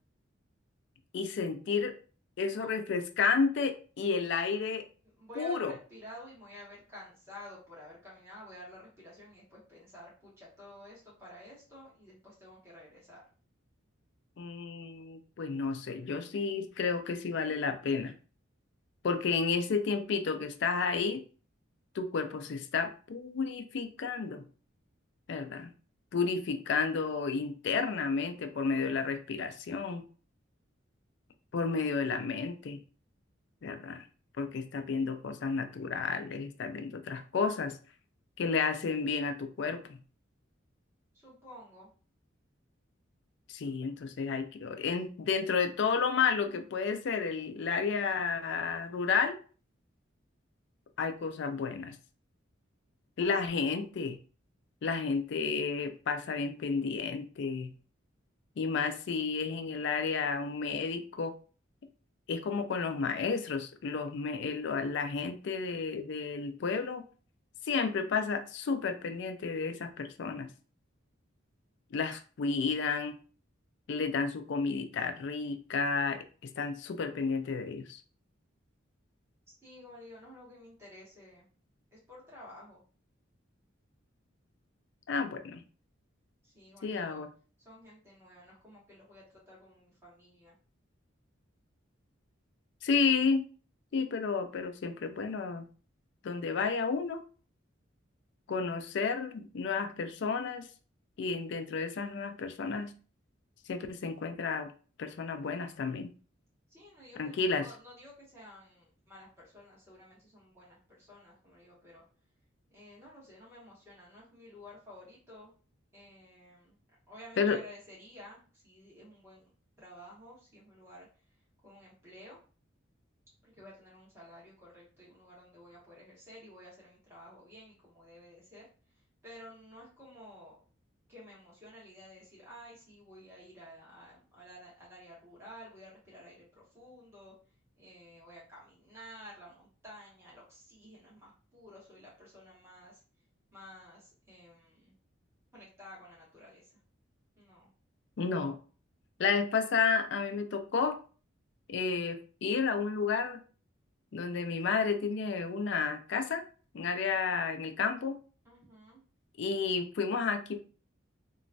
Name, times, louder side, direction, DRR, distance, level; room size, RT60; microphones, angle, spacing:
voice 1, 1.1-1.9 2.4-4.9 5.4-5.7 14.4-18.1 19.0-21.2 22.0-24.4 25.3-25.7 26.1-30.0 31.5-32.8 33.6-34.0 34.4-37.8 38.4-40.0 43.5-49.4 51.0-52.0 53.2-54.2 54.8-57.7 58.6-61.3 62.3-67.0 67.7-70.5 71.9-73.2 73.9-76.3 76.6-78.0 85.1-85.6 86.8-87.3 92.8-93.4 93.9-95.7 96.2-97.2 98.5-100.7 101.2-102.9 103.7-104.7 105.0-106.1 107.2-107.7 117.4-117.6 148.2-148.6 149.2-151.0 151.7-153.4 154.1-156.4 156.7-158.2 159.4-160.6, left 5 dB, 60° left, 8 dB, 0.4 m, -31 dB
voice 2, 5.2-13.2 41.1-41.9 79.5-81.4 81.9-82.8 86.4-87.2 87.6-90.5 106.7-112.0 112.7-115.5 115.9-116.8 117.1-119.4 119.8-121.4 121.6-122.4 123.4-130.5 131.1-137.3 137.8-143.0 143.5-144.9 145.5-146.7 147.3-147.7 158.4-159.0, left 1 dB, 15° right, -7 dB, 1.2 m, -52 dB
3.0 x 2.2 x 2.5 m, 0.39 s
head